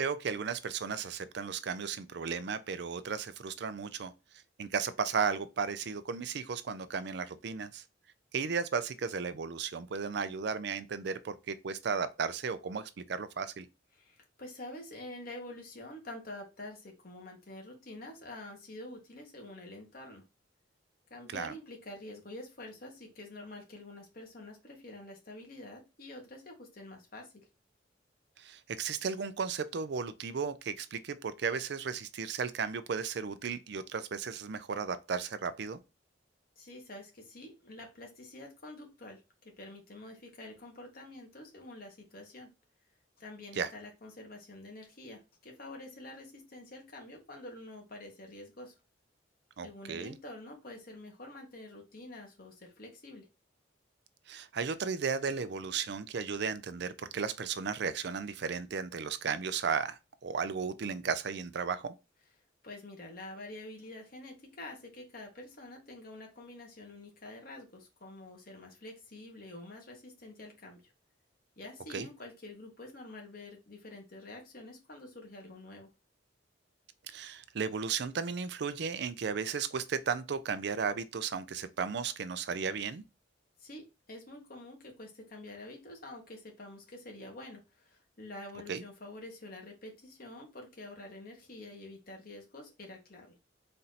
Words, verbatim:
Veo que algunas personas aceptan los cambios sin problema, pero otras se frustran mucho. En casa pasa algo parecido con mis hijos cuando cambian las rutinas. ¿Qué ideas básicas de la evolución pueden ayudarme a entender por qué cuesta adaptarse o cómo explicarlo fácil? Pues sabes, en la evolución, tanto adaptarse como mantener rutinas han sido útiles según el entorno. Cambiar Claro, implica riesgo y esfuerzo, así que es normal que algunas personas prefieran la estabilidad y otras se ajusten más fácil. ¿existe algún concepto evolutivo que explique por qué a veces resistirse al cambio puede ser útil y otras veces es mejor adaptarse rápido? Sí, sabes que sí, la plasticidad conductual, que permite modificar el comportamiento según la situación. También Ya. está la conservación de energía, que favorece la resistencia al cambio cuando no parece riesgoso. Ok. Según el entorno, puede ser mejor mantener rutinas o ser flexible. ¿Hay otra idea de la evolución que ayude a entender por qué las personas reaccionan diferente ante los cambios a, o algo útil en casa y en trabajo? Pues mira, la variabilidad genética hace que cada persona tenga una combinación única de rasgos, como ser más flexible o más resistente al cambio. Y Ok. así, en cualquier grupo es normal ver diferentes reacciones cuando surge algo nuevo. La evolución también influye en que a veces cueste tanto cambiar hábitos aunque sepamos que nos haría bien. Sí, es muy común que cueste cambiar hábitos, aunque sepamos que sería bueno. La Ok. evolución favoreció la repetición porque ahorrar energía y evitar riesgos era clave.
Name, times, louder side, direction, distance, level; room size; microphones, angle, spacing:
voice 1, 0.0-4.1 4.6-7.8 8.3-13.7 21.3-21.5 28.4-35.8 43.5-43.7 49.6-50.2 54.3-61.9 71.9-72.1 77.1-83.0 88.7-88.8, right 6 dB, 60° right, 0.4 m, -35 dB
voice 2, 13.9-20.2 21.1-27.3 36.6-42.5 43.2-48.7 49.6-53.3 62.6-70.8 71.6-75.9 83.6-93.3, left 2 dB, 50° left, 1.4 m, -47 dB
4.3 x 2.7 x 4.0 m
head